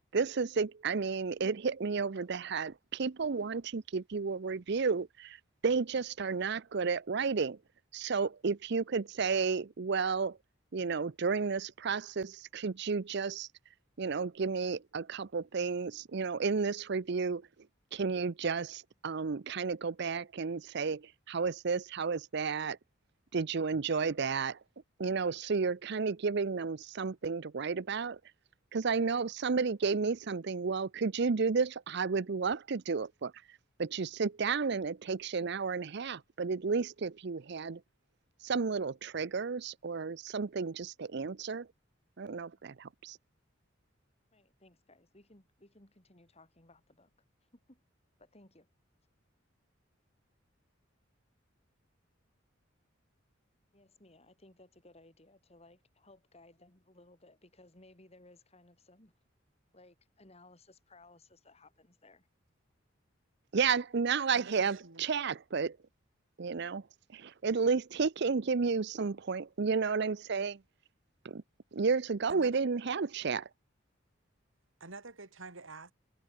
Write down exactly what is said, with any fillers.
This is, I mean, it hit me over the head. People want to give you a review. They just are not good at writing. So if you could say, well, you know, during this process, could you just, you know, give me a couple things, you know, in this review, can you just um, kind of go back and say, how is this? How is that? Did you enjoy that? You know, so you're kind of giving them something to write about. Because I know if somebody gave me something, well, could you do this? I would love to do it for. But you sit down and it takes you an hour and a half. But at least if you had some little triggers or something just to answer, I don't know if that helps. Right. Thanks, guys. We can we can continue talking about the book. But thank you. Yes, Mia, I think that's a good idea to like help guide them a little bit, because maybe there is kind of some like analysis paralysis that happens there. Yeah, now I have chat, but you know, at least he can give you some point. You know what I'm saying? Years ago, we didn't have chat. Another good time to ask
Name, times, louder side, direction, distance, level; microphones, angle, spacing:
voice 1, 0.0-7.6 7.9-10.4 10.7-13.5 14.0-17.4 17.9-22.8 23.3-24.6 25.0-28.2 28.7-33.3 33.8-37.8 38.4-41.7 42.2-43.2 63.5-65.8 66.4-66.8 67.1-70.6 71.2-71.4 71.7-73.5, right 5 dB, 60° right, 0.6 m, -32 dB
voice 2, 44.3-47.1 47.5-47.8 48.2-48.7 53.7-59.1 59.7-62.3, left 2 dB, 30° left, 3.9 m, -60 dB
voice 3, 64.2-65.0 72.3-72.7 74.8-75.9, right 3 dB, 75° right, 2.5 m, -48 dB
head